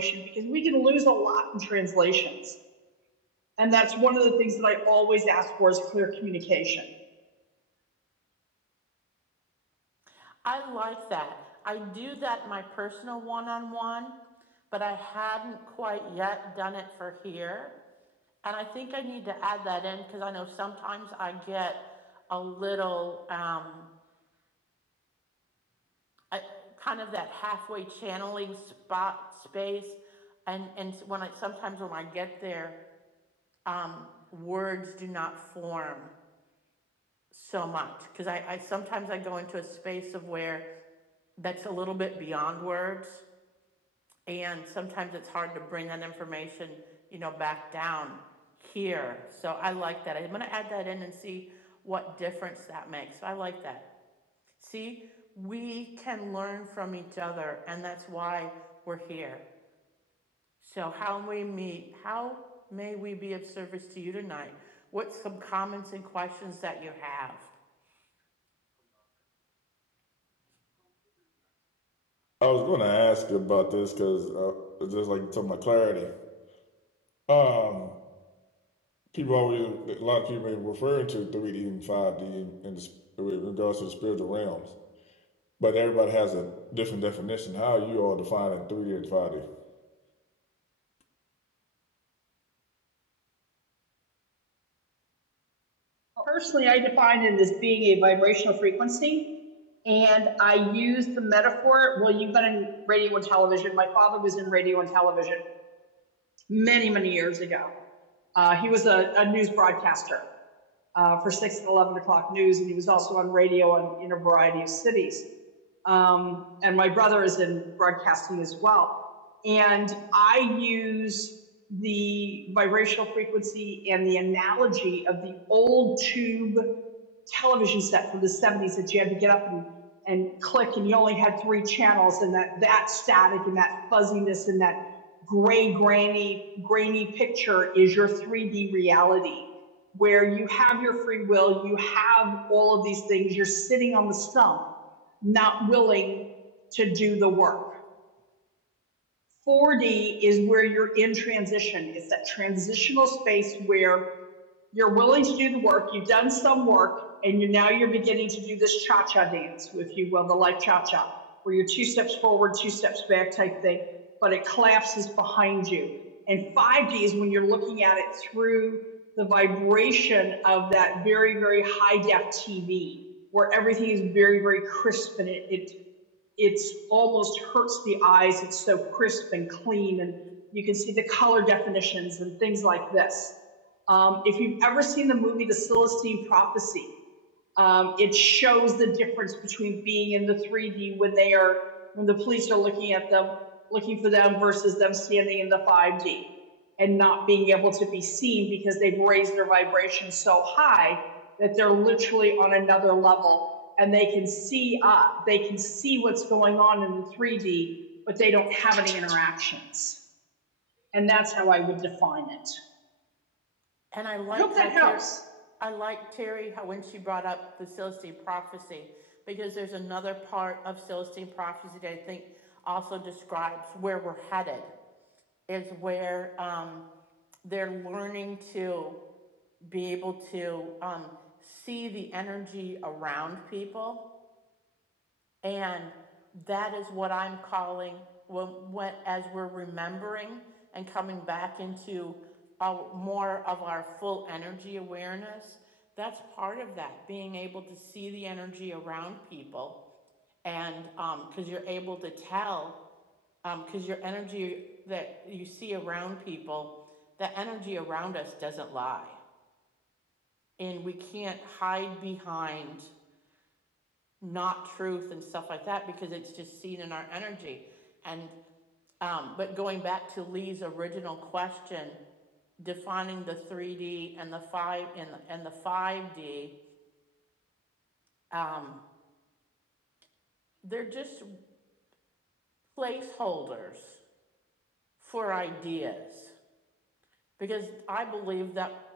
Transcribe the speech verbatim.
because we can lose a lot in translations. And that's one of the things that I always ask for is clear communication. I like that. I do that in my personal one-on-one, but I hadn't quite yet done it for here. And I think I need to add that in because I know sometimes I get a little, um, I, kind of that halfway channeling spot space. And, and when I, sometimes when I get there, um, words do not form so much. Because I, I sometimes I go into a space of where that's a little bit beyond words. And sometimes it's hard to bring that information, you know, back down here. So I like that. I'm going to add that in and see what difference that makes. I like that. See, we can learn from each other, and that's why we're here. So how may we meet? How may we be of service to you tonight? What's some comments and questions that you have? I was going to ask you about this because uh, just like you talking about clarity. Um, people always, a lot of people are referring to three D and five D in, in, the, in regards to the spiritual realms, but everybody has a different definition. How are you all defining three D and five D? Personally, I define it as being a vibrational frequency. And I use the metaphor, well, you've been in radio and television. My father was in radio and television many, many years ago. Uh, he was a, a news broadcaster uh, for six and eleven o'clock news, and he was also on radio in, in a variety of cities. Um, and my brother is in broadcasting as well. And I use the vibrational frequency and the analogy of the old tube television set from the seventies that you had to get up and, and click, and you only had three channels, and that that static and that fuzziness and that gray grainy grainy picture is your three D reality, where you have your free will, you have all of these things, you're sitting on the stump not willing to do the work. four D is where you're in transition. It's that transitional space where you're willing to do the work, you've done some work, and you're, now you're beginning to do this cha-cha dance, if you will, the life cha-cha, where you're two steps forward, two steps back type thing, but it collapses behind you. And five D is when you're looking at it through the vibration of that very, very high-def T V, where everything is very, very crisp, and it, it it's almost hurts the eyes. It's so crisp and clean, and you can see the color definitions and things like this. Um, if you've ever seen the movie The Celestine Prophecy, um, it shows the difference between being in the three D when they are, when the police are looking at them, looking for them, versus them standing in the five D and not being able to be seen because they've raised their vibration so high that they're literally on another level, and they can see up, they can see what's going on in the three D, but they don't have any interactions. And that's how I would define it. And I like I hope that, that helps. I like Terry how when she brought up the Celestine Prophecy, because there's another part of Celestine Prophecy that I think also describes where we're headed, is where um, they're learning to be able to um, see the energy around people. And that is what I'm calling, when, when, as we're remembering and coming back into Uh, more of our full energy awareness. That's part of that, being able to see the energy around people, and because um, you're able to tell, because um, your energy that you see around people, the energy around us doesn't lie, and we can't hide behind not truth and stuff like that, because it's just seen in our energy. And um, but going back to Lee's original question, defining the three D and the five and the, and the five D, um, they're just placeholders for ideas, because I believe that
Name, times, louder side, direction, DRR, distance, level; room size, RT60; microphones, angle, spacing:
voice 1, 0.0-2.3 3.6-6.8 96.2-99.2 99.8-105.4 106.5-107.7 108.3-110.2 110.9-115.2 115.8-118.9 119.4-121.3 121.7-126.7 127.3-129.6 130.0-134.8 135.3-139.4 139.9-144.6 145.2-146.2 146.7-147.6 149.5-154.0 154.7-156.9 157.2-161.1 161.4-163.8 164.2-165.9 166.3-168.8 169.2-173.0 173.3-175.6 176.4-180.1 180.5-183.3 183.9-186.9 187.6-191.6 191.9-193.3 193.7-196.2 196.8-201.0 201.4-203.4 203.8-207.7 208.1-209.9 210.9-212.6 214.4-215.1, right 3 dB, 50° right, 10 dB, 0.9 m, -22 dB
voice 2, 10.1-11.3 11.6-14.1 14.7-17.7 18.4-21.8 22.3-23.9 26.3-30.2 30.5-32.7 33.6-36.1 37.3-40.6 41.4-43.2 44.3-46.8 47.1-48.2 48.6-53.8 54.6-55.0 55.4-58.5 58.9-59.4 60.6-62.4 62.7-67.4 213.9-215.0 215.6-218.9 219.3-222.2 222.6-224.6 225.5-226.8 227.4-228.9 229.6-231.1 231.4-234.0 235.4-235.9 236.3-238.0 238.3-240.4 240.7-242.2 242.6-245.6 246.0-249.7 250.4-252.7 253.4-256.7 257.2-259.2 260.6-262.9 264.2-267.6 268.0-268.3 269.0-272.0 272.6-276.5 278.3-278.8 280.6-281.4 282.8-284.0 285.0-286.3 287.4-288.7, right 1 dB, 10° right, 5 dB, 1.0 m, -36 dB
voice 3, 72.4-76.1 77.3-77.9 79.1-82.9 83.2-84.6 85.6-89.4, left 2 dB, 35° left, 9 dB, 0.9 m, -27 dB
14.5 x 10.0 x 6.8 m, 1.3 s
head